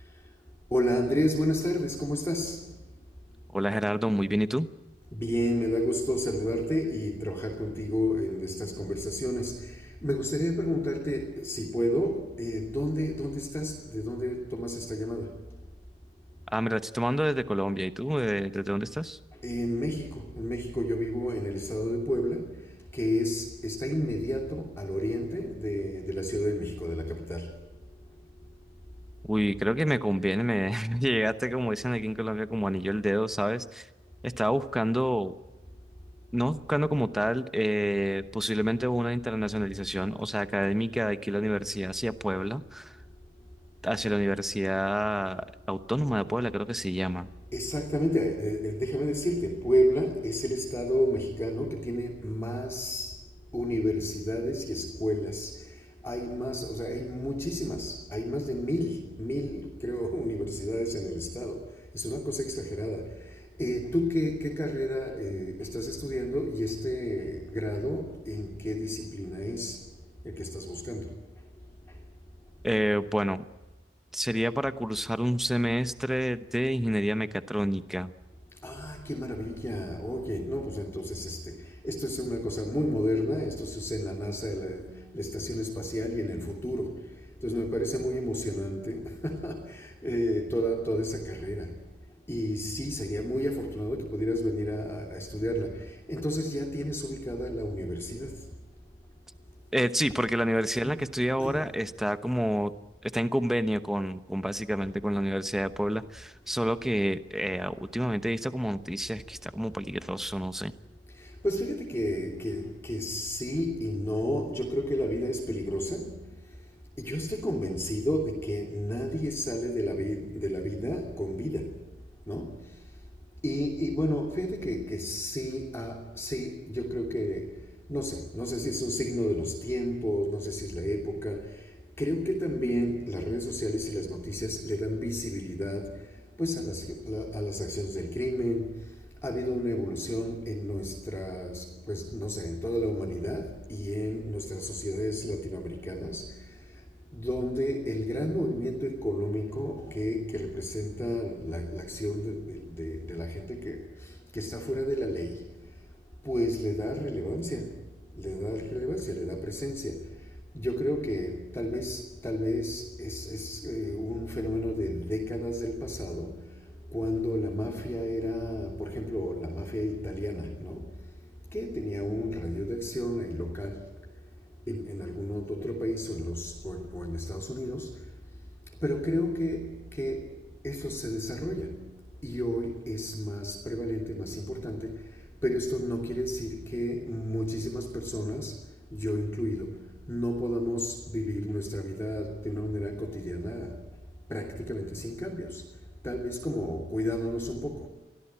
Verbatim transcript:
Hola Andrés, buenas tardes, ¿cómo estás? Hola Gerardo, muy bien, ¿y tú? Bien, me da gusto saludarte y trabajar contigo en estas conversaciones. Me gustaría preguntarte, si puedo, eh, ¿dónde, dónde estás? ¿De dónde tomas esta llamada? Ah, me la estoy tomando desde Colombia, ¿y tú? Eh, ¿Desde dónde estás? En México. En México yo vivo en el estado de Puebla, que es, está inmediato al oriente de, de la Ciudad de México, de la capital. Uy, creo que me conviene, me llegaste, como dicen aquí en Colombia, como anillo al dedo, ¿sabes? Estaba buscando, no buscando como tal, eh, posiblemente una internacionalización, o sea, académica de aquí en la universidad hacia Puebla, hacia la Universidad Autónoma de Puebla, creo que se llama. Exactamente, eh, eh, déjame decirte, Puebla es el estado mexicano que tiene más universidades y escuelas. Hay más, o sea, hay muchísimas, hay más de mil, mil, creo, universidades en el estado. Es una cosa exagerada. Eh, ¿tú qué, qué carrera eh, estás estudiando y este grado en qué disciplina es el que estás buscando? Eh, bueno, sería para cursar un semestre de ingeniería mecatrónica. Ah, qué maravilla. Oye, no, pues entonces este, esto es una cosa muy moderna, esto se usa en la NASA, la, la estación espacial y en el futuro. Entonces me parece muy emocionante eh, toda, toda esa carrera. Y sí, sería muy afortunado que pudieras venir a, a estudiarla. Entonces ya tienes ubicada la universidad. Eh, sí, porque la universidad en la que estoy ahora está como, está en convenio con, con básicamente con la Universidad de Puebla, solo que eh, últimamente he visto como noticias que está como peligroso, no sé. Pues fíjate que, que, que sí y no, yo creo que la vida es peligrosa. Y yo estoy convencido de que nadie sale de la, vi- de la vida con vida, ¿no? Y, y bueno, fíjate que, que sí, ah, sí, yo creo que, no sé, no sé si es un signo de los tiempos, no sé si es la época. Creo que también las redes sociales y las noticias le dan visibilidad pues a las, a las acciones del crimen. Ha habido una evolución en nuestras, pues no sé, en toda la humanidad y en nuestras sociedades latinoamericanas, donde el gran movimiento económico que, que representa la, la acción de, de, de, la gente que, que está fuera de la ley, pues le da relevancia, le da relevancia, le da presencia. Yo creo que tal vez, tal vez es, es eh, un fenómeno de décadas del pasado, cuando la mafia era, por ejemplo, la mafia italiana, ¿no? Que tenía un radio de acción en local en, en algún otro país o en, los, o, en, o en Estados Unidos, pero creo que, que eso se desarrolla y hoy es más prevalente, más importante, pero esto no quiere decir que muchísimas personas, yo incluido, no podamos vivir nuestra vida de una manera cotidiana prácticamente sin cambios, tal vez como cuidándonos un poco.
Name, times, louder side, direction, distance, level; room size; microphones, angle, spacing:
voice 1, 0.7-2.6 5.1-15.4 19.4-27.6 47.5-53.1 53.5-55.5 56.0-69.9 70.2-71.2 78.6-91.7 92.3-98.5 100.8-100.9 101.4-101.7 111.2-116.3 117.0-121.8 122.3-122.7 123.4-131.6 132.0-136.1 136.4-146.4 147.1-155.5 156.2-160.1 160.5-166.4 166.9-170.9 171.5-173.9 174.7-178.1 178.8-180.4 180.6-181.9 182.2-185.0 185.4-188.6 188.9-193.8 194.3-195.7 196.0-197.9, equal, 15° left, 3.0 m, -31 dB
voice 2, 3.5-4.7 16.5-19.2 29.3-33.9 34.2-35.3 36.3-43.0 43.8-47.3 72.6-73.4 74.1-78.1 99.7-102.7 103.0-110.7, equal, ahead, 1.0 m, -28 dB
25.0 x 17.0 x 8.8 m
head